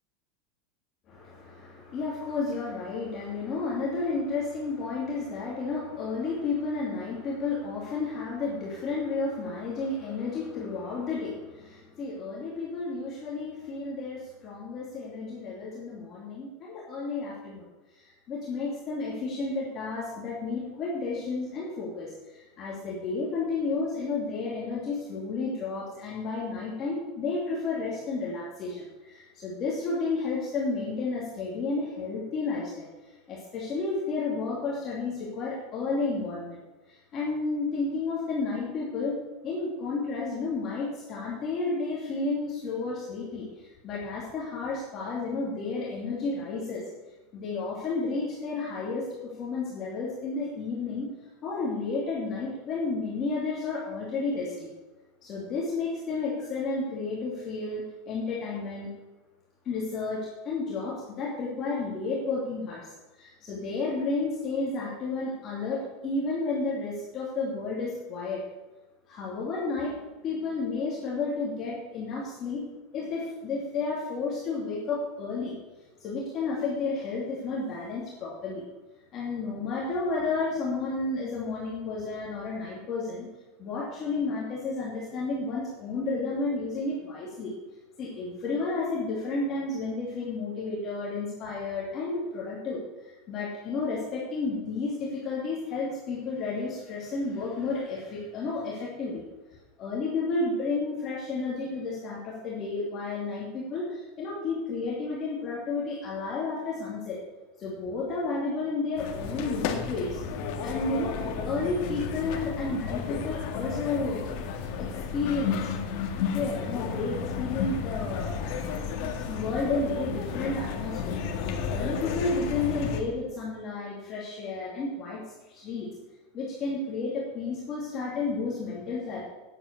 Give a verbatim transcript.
Yeah, of course, you're right. And you know, another interesting point is that you know, early people and night people often have the different way of managing energy throughout the day. See, early people usually feel their strongest energy levels in the morning and the early afternoon, which makes them efficient at tasks that need quick decisions and focus. As the day continues, you know, their energy slowly drops, and by nighttime, they prefer rest and relaxation. So, this routine helps them maintain a steady and healthy lifestyle, especially if their work or studies require early involvement. And thinking of the night people, in contrast, you know, might start their day feeling slow or sleepy, but as the hours pass, you know, their energy rises. They often reach their highest performance levels in the evening or late at night when many others are already resting. So, this makes them excel in creative field, entertainment, research, and jobs that require late working hours. So their brain stays active and alert even when the rest of the world is quiet. However, night people may struggle to get enough sleep if they, if they are forced to wake up early, so which can affect their health if not balanced properly. And no matter whether someone is a morning person or a night person, what truly matters is understanding one's own rhythm and using it wisely. See, everyone has at different times when they feel motivated, inspired, and productive. But you know, respecting these difficulties helps people reduce stress and work more effi- you know, effectively. Early people bring fresh energy to the start of the day, while night people, you know, keep creativity and productivity alive after sunset. So both are valuable in their own unique ways. And you know, early people and night people also experience yeah, no, they experience the world in very different atmosphere. Early people begin their day with sunlight, fresh air, and quiet streets, which can create a peaceful start and boost mental clarity.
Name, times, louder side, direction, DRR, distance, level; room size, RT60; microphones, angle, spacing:
voice 1, 1.1-17.6 17.9-36.6 36.9-46.8 47.3-51.1 51.4-54.7 55.2-58.9 59.6-62.9 63.2-68.4 69.1-70.0 70.2-72.6 72.9-75.5 76.0-78.6 79.1-83.3 83.6-87.5 88.0-99.2 99.8-107.2 107.6-110.2 110.6-114.2 114.8-115.6 116.3-118.3 119.3-125.2 125.5-125.9 126.3-129.2, left 3 dB, 30° left, -5 dB, 2.8 m, -32 dB
sound 1, 109.0-123.0, left 6 dB, 55° left, 1.9 m, -32 dB
10.0 x 8.7 x 6.7 m, 1.2 s
supercardioid pair, 170°, 0 cm